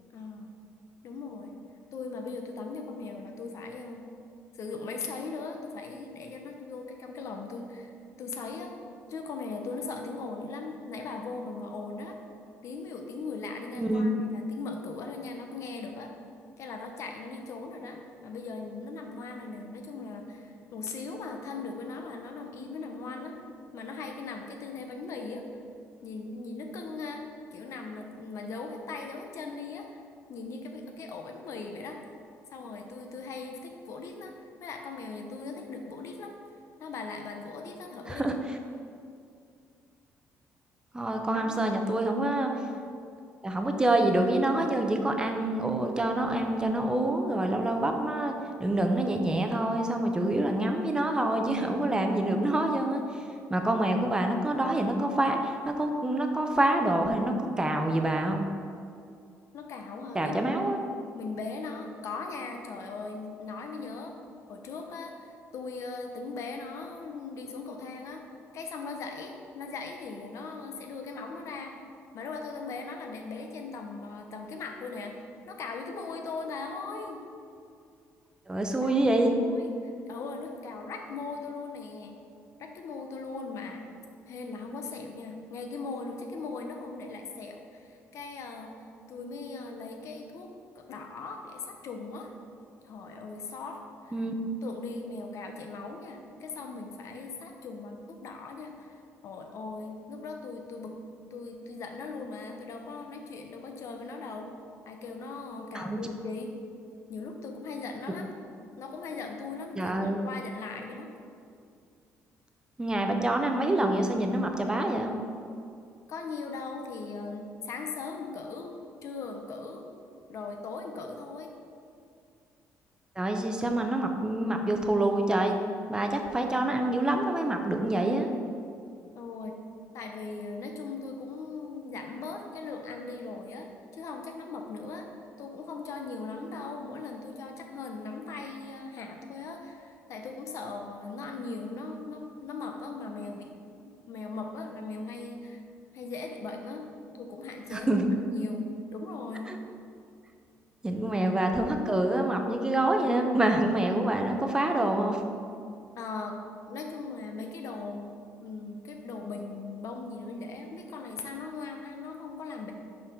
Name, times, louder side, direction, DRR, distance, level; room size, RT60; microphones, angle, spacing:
voice 1, 0.1-0.5 1.0-1.5 1.9-4.0 4.6-7.9 8.2-8.8 9.1-12.2 12.6-16.1 16.6-23.4 23.7-25.5 26.0-30.0 30.3-32.0 32.5-34.3 34.6-36.3 36.8-38.3 41.3-41.6 59.5-60.7 61.1-64.1 64.5-68.2 68.5-71.7 72.1-77.3 78.8-82.2 82.6-83.9 84.3-88.7 89.1-92.3 92.8-93.8 94.6-101.0 101.3-104.5 104.9-106.6 107.1-108.3 108.8-111.1 116.1-119.8 120.3-121.6 129.1-129.7 129.9-133.7 133.9-135.1 135.4-143.6 144.1-145.6 145.9-146.9 147.1-149.5 156.0-156.4 156.7-158.1 158.4-162.7, left 4 dB, 65° left, 4 dB, 0.8 m, -39 dB
voice 2, 13.8-14.1 38.1-38.6 40.9-42.7 43.4-53.2 53.5-58.5 60.1-60.8 78.5-79.4 94.1-94.3 105.7-106.0 109.8-110.2 112.8-115.1 123.2-125.6 125.9-128.3 147.7-148.1 149.5-149.6 150.8-155.2, right 1 dB, 15° right, 4 dB, 0.7 m, -27 dB
5.6 x 4.7 x 5.2 m, 2.4 s
cardioid pair, 105°, 6 cm